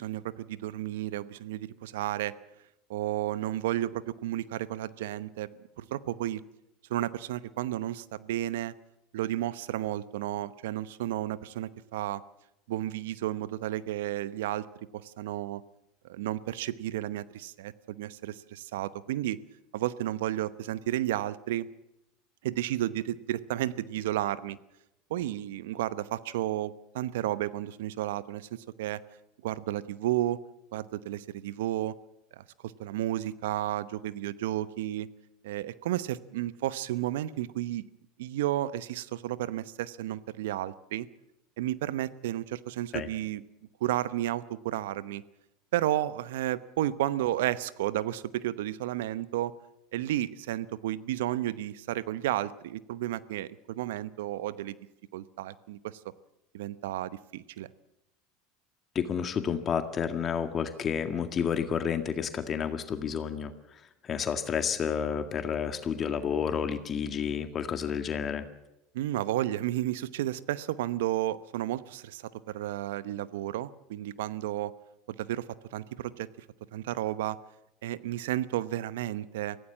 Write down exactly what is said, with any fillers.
bisogno proprio di dormire, ho bisogno di riposare o non voglio proprio comunicare con la gente. Purtroppo poi sono una persona che quando non sta bene lo dimostra molto, no, cioè non sono una persona che fa buon viso in modo tale che gli altri possano, ehm, non percepire la mia tristezza o il mio essere stressato. Quindi a volte non voglio appesantire gli altri e decido dire direttamente di isolarmi. Poi, guarda, faccio tante robe quando sono isolato, nel senso che guardo la T V, guardo delle serie T V, ehm, ascolto la musica, gioco ai videogiochi. Ehm, è come se, mhmm, fosse un momento in cui io esisto solo per me stesso e non per gli altri e mi permette in un certo senso Okay. di curarmi, autocurarmi. Però, ehm, poi quando esco da questo periodo di isolamento e lì sento poi il bisogno di stare con gli altri. Il problema è che in quel momento ho delle difficoltà e quindi questo diventa difficile. Riconosciuto un pattern o qualche motivo ricorrente che scatena questo bisogno? Che ne so, stress eh, per studio, lavoro, litigi, qualcosa del genere? Mh, a voglia, mi mi succede spesso quando sono molto stressato per eh, il lavoro, quindi quando ho davvero fatto tanti progetti, fatto tanta roba e mi sento veramente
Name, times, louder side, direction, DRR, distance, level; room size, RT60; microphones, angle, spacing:
voice 1, 0.0-2.3 2.9-5.5 5.8-6.4 6.9-8.7 9.1-12.2 12.7-14.7 14.9-15.6 16.0-19.4 19.7-21.7 22.4-24.6 25.1-29.0 29.4-30.4 30.7-31.9 32.3-35.1 35.4-37.9 38.2-41.1 41.6-43.4 43.8-45.2 45.7-49.5 49.9-54.8 55.1-56.0 56.5-57.7 68.9-74.7 75.1-76.3 76.7-77.4 77.8-79.6, right 14 dB, 75° right, 16 dB, 0.9 m, -32 dB
voice 2, 59.0-68.5, left 7 dB, 35° left, 8 dB, 1.9 m, -30 dB
24.5 x 16.0 x 7.4 m, 0.89 s
hypercardioid pair, 85°, 0 cm